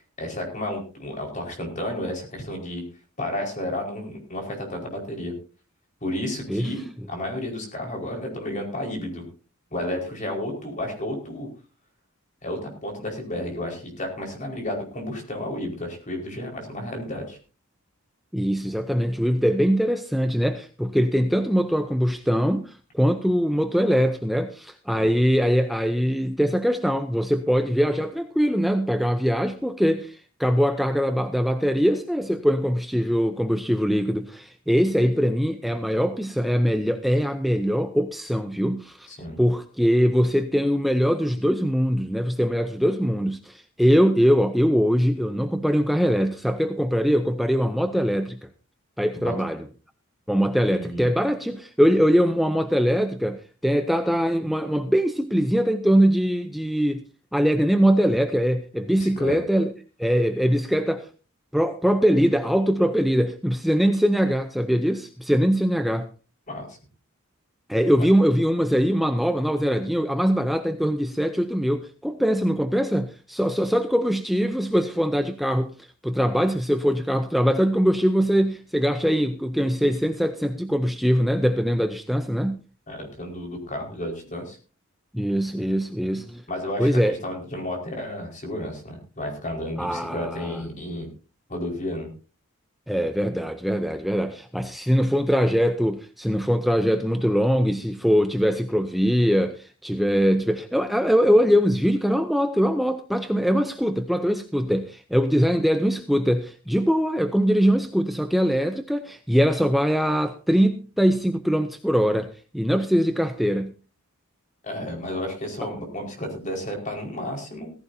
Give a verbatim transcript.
Essa, como é um, um, é um toque instantâneo, essa questão de parar e acelerar não, não afeta tanto a bateria. Por isso que a Perfeito. maioria dos carros agora estão migrando para híbrido. O elétrico já é outro, acho que é outro, é outra ponta do iceberg. Eu acho que está começando a migrar do combustão ao híbrido. Acho que o híbrido já é mais uma realidade. Isso, exatamente. O híbrido é bem interessante, né? Porque ele tem tanto motor a combustão quanto o motor elétrico, né? Aí, aí, aí tem essa questão. Você pode viajar tranquilo, né? Pegar uma viagem, porque acabou a carga da, ba- da bateria, você, você põe um combustível, combustível líquido. Esse aí, para mim, é a maior opção, é a melhor, é a melhor opção, viu? Sim. Porque você tem o melhor dos dois mundos, né? Você tem o melhor dos dois mundos. Eu, eu, ó, eu hoje, eu não compraria um carro elétrico. Sabe o que é que eu compraria? Eu compraria uma moto elétrica para ir para o Moto. trabalho. Uma moto elétrica, que é Hum, baratinho. Eu, eu olhei uma moto elétrica, tem, tá, tá uma, uma bem simplesinha, tá em torno de, de aliás, não é nem moto elétrica, é, é bicicleta, bicicleta. é, é bicicleta pro- propelida, autopropelida. Não precisa nem de C N H, sabia disso? Não precisa nem de C N H. Massa. É, eu vi, um- eu vi umas aí, uma nova, nova zeradinha, a mais barata é em torno de sete oito mil. Compensa, não compensa? Só, só, só de combustível, se você for andar de carro para o trabalho, se você for de carro para o trabalho, só de combustível você, você gasta aí o que, uns seiscentos, setecentos de combustível, né? Dependendo da distância, né? É, dependendo do, do carro, da distância. Isso, isso, isso. Mas eu acho que Pois a é. questão de moto é a segurança, né? Vai ficar andando de bicicleta em, Ah, em rodovia, né? é verdade, verdade, verdade. Mas se não for um trajeto, se não for um trajeto muito longo, e se for tiver ciclovia, tiver, tiver... Eu, eu, eu olhei uns vídeos, cara, é uma moto, é uma moto, praticamente, é uma scooter, pronto, é uma scooter. É o design dela de uma scooter. De boa, é como dirigir uma scooter, só que é elétrica e ela só vai a trinta e cinco quilômetros por hora e não precisa de carteira. É, mas eu acho que essa, uma bicicleta dessa é para no máximo.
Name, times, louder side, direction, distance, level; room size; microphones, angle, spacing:
voice 1, 0.2-2.8 3.2-5.3 6.0-9.2 9.7-11.5 12.4-17.4 24.9-25.1 39.1-39.4 49.1-49.3 50.7-51.1 58.9-59.4 66.5-66.8 67.9-68.0 82.9-84.6 86.5-91.1 91.5-92.1 114.6-117.7, left 1 dB, 35° left, 5.0 m, -32 dB
voice 2, 18.3-39.1 39.4-48.4 49.0-49.6 50.3-57.0 57.3-59.7 60.0-61.1 61.5-66.1 67.7-82.6 85.1-86.4 86.8-87.2 89.8-90.6 92.9-113.7, equal, ahead, 0.6 m, -22 dB
17.0 x 15.5 x 2.8 m
head